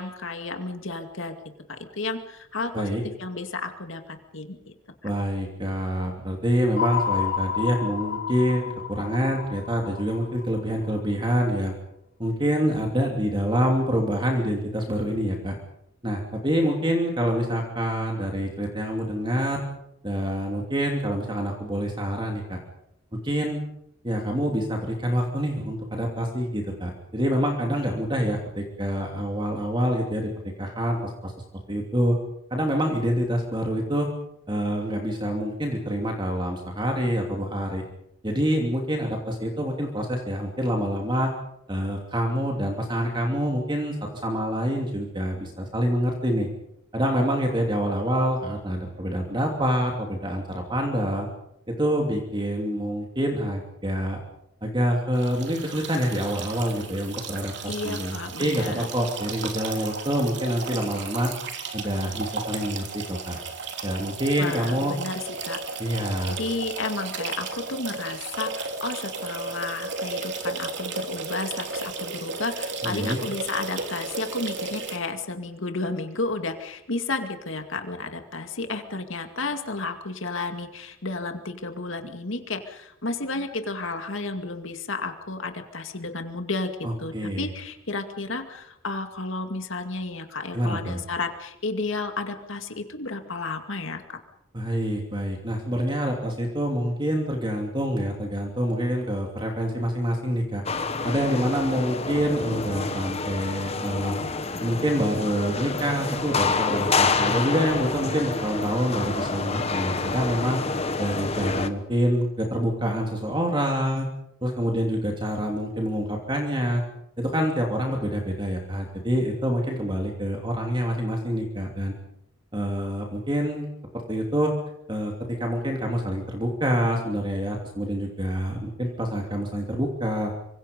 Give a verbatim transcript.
yang kayak menjaga gitu, Kak. Itu yang hal positif Baik. yang bisa aku dapatin gitu, Kak. Baik, Kak. Berarti memang selain tadi ya mungkin kekurangan, ternyata ada juga mungkin kelebihan-kelebihan yang mungkin ada di dalam perubahan identitas baru ini ya, Kak. Nah, tapi mungkin kalau misalkan dari cerita yang kamu dengar dan mungkin kalau misalkan aku boleh saran nih, Kak. Mungkin ya kamu bisa berikan waktu nih untuk adaptasi gitu, Kak. Jadi memang kadang nggak mudah ya ketika awal-awal gitu ya di pernikahan, fase-fase seperti itu. Karena memang identitas baru itu Eee, nggak bisa mungkin diterima dalam sehari atau dua hari. Jadi mungkin adaptasi itu mungkin proses ya, mungkin lama-lama, eee, kamu dan pasangan kamu mungkin satu sama lain juga bisa saling mengerti nih. Kadang memang gitu ya di awal-awal karena ada perbedaan pendapat, perbedaan cara pandang, itu bikin mungkin agak agak, eee, mungkin kesulitan ya di awal-awal gitu ya untuk Iya, beradaptasinya. Kak, Tapi nggak bener. apa-apa kok, seiring berjalannya waktu mungkin nanti lama-lama udah bisa saling mengerti kok, Kak. Ya mungkin Wah, kamu benar sih, Kak. iya, Jadi emang kayak aku tuh ngerasa, oh setelah kehidupan aku berubah, status aku berubah, paling aku mhm, bisa adaptasi, aku mikirnya kayak seminggu, dua minggu udah bisa gitu ya Kak beradaptasi. Eh ternyata setelah aku jalani dalam tiga bulan ini kayak masih banyak gitu hal-hal yang belum bisa aku adaptasi dengan mudah gitu. oke. Tapi kira-kira uh, kalau misalnya ya Kak ya, kalau Gimana ada tuh? saran ideal adaptasi itu berapa lama ya Kak? Baik baik. Nah, sebenarnya adaptasi itu mungkin tergantung ya, tergantung mungkin ke preferensi masing-masing nih, Kak. Ada yang dimana mungkin udah sampai, eee, mungkin baru nikah itu udah bisa beradaptasi, ada juga yang butuh mungkin bertahun-tahun baru bisa mengerti. Karena memang dari cara mungkin keterbukaan seseorang, terus kemudian juga cara mungkin mengungkapkannya, itu kan tiap orang berbeda-beda ya, Kak. Jadi itu mungkin kembali ke orangnya masing-masing nih, Kak, dan Eee, mungkin seperti itu, eee, ketika mungkin kamu saling terbuka sebenarnya ya, terus kemudian juga mungkin pasangan kamu saling terbuka,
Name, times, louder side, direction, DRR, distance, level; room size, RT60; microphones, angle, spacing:
voice 1, 0.0-1.3 1.7-2.9 3.2-4.7 5.0-5.1 57.7-58.9 64.4-65.6 66.2-94.2, left 3 dB, 70° left, 6 dB, 2.3 m, -32 dB
voice 2, 5.0-11.7 12.2-15.5 16.0-19.6 20.0-22.6 23.1-23.6 24.0-30.3 30.6-31.3 31.7-32.2 32.5-34.1 34.5-37.8 38.2-41.3 41.7-44.0 44.2-46.5 46.9-51.3 51.7-54.2 54.6-61.3 61.7-63.4 63.8-64.9 65.8-66.3 72.8-73.2 86.8-87.5 90.5-91.0 94.5-100.6 101.0-104.2 104.6-110.6 111.0-114.1 114.4-116.8 117.2-121.9 122.5-123.7 123.9-124.5 124.9-130.3, equal, 25° right, 1 dB, 2.9 m, -26 dB
sound 1, 6.8-11.0, left 7 dB, 50° left, 2.5 m, -30 dB
sound 2, 55.2-75.0, right 4 dB, 55° right, 3.3 m, -34 dB
sound 3, 100.7-111.7, left 4 dB, 30° left, 1.3 m, -28 dB
27.0 x 25.5 x 5.4 m, 0.79 s
head